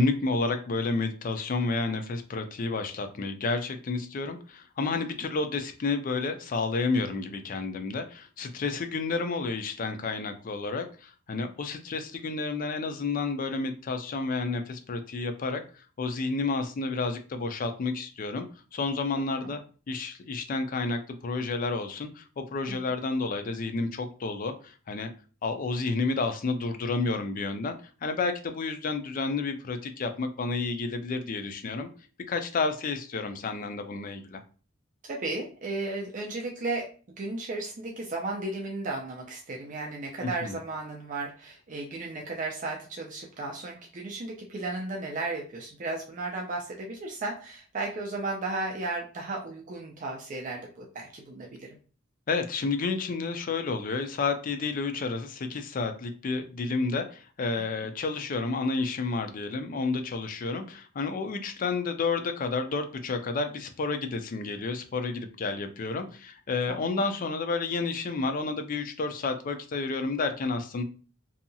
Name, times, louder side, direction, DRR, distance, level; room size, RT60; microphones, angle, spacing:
voice 1, 0.0-15.6 16.0-18.5 18.7-19.6 19.9-25.1 25.4-27.8 28.0-31.9 32.3-34.4 40.2-40.6 52.3-70.8, left 3 dB, 45° left, 8 dB, 0.4 m, -30 dB
voice 2, 35.1-36.9 37.2-51.7, right 2 dB, 40° right, -1 dB, 0.4 m, -34 dB
2.7 x 2.3 x 2.6 m, 0.38 s
head